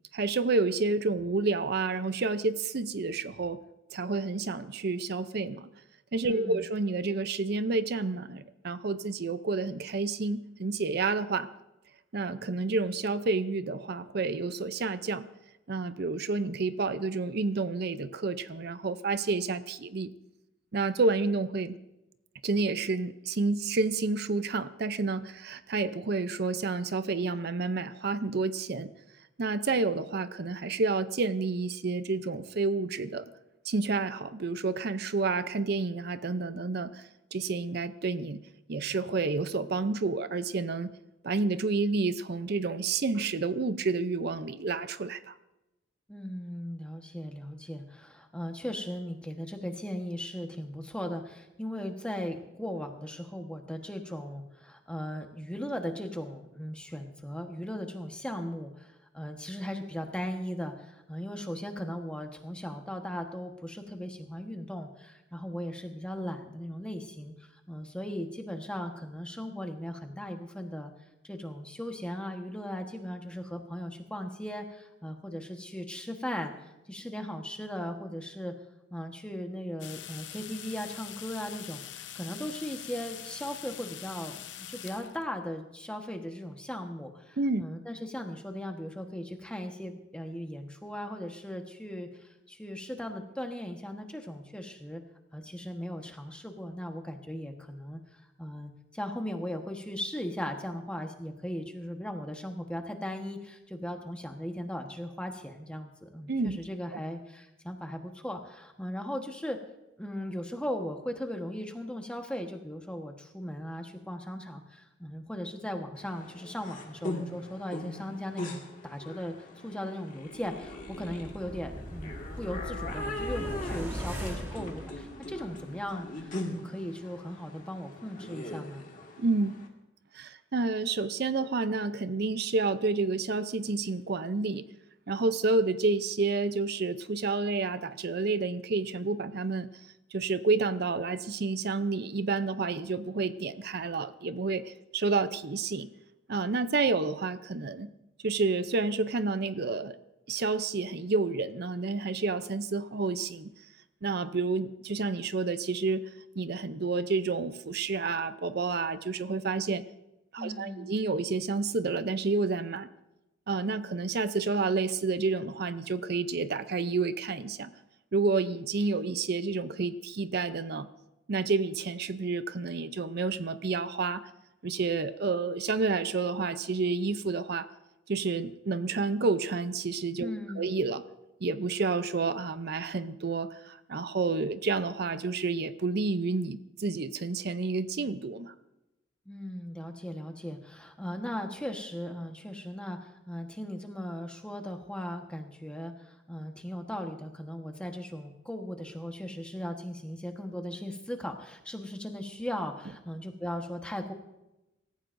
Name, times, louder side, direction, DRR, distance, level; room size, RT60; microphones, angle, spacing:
voice 1, 0.1-3.6 3.9-5.7 6.1-11.5 12.1-15.3 15.7-20.1 20.7-21.8 22.4-28.9 29.4-33.3 33.6-37.0 37.3-38.4 38.7-40.9 41.2-45.3 87.4-87.6 106.3-106.6 106.9-107.0 129.2-129.5 130.1-134.6 135.1-139.7 140.1-145.9 146.3-147.9 148.2-150.0 150.3-153.5 154.0-156.1 156.4-159.8 160.3-162.9 163.5-167.7 168.1-170.9 171.3-174.2 174.6-177.7 178.1-181.0 181.4-188.5, right 3 dB, 55° right, 13 dB, 0.6 m, -29 dB
voice 2, 6.2-6.6 46.1-70.9 71.2-78.5 78.9-95.0 95.3-109.6 110.0-128.9 160.4-160.9 180.2-180.7 189.3-204.1, equal, 5° left, 3 dB, 1.2 m, -38 dB
sound 1, 79.8-85.2, left 11 dB, 70° left, 0.7 m, -44 dB
sound 2, 115.9-129.7, left 1 dB, 45° left, 1.9 m, -41 dB
sound 3, 120.4-125.7 126.0-126.1, equal, 15° right, 2.5 m, -39 dB
25.5 x 14.5 x 2.6 m, 0.95 s
head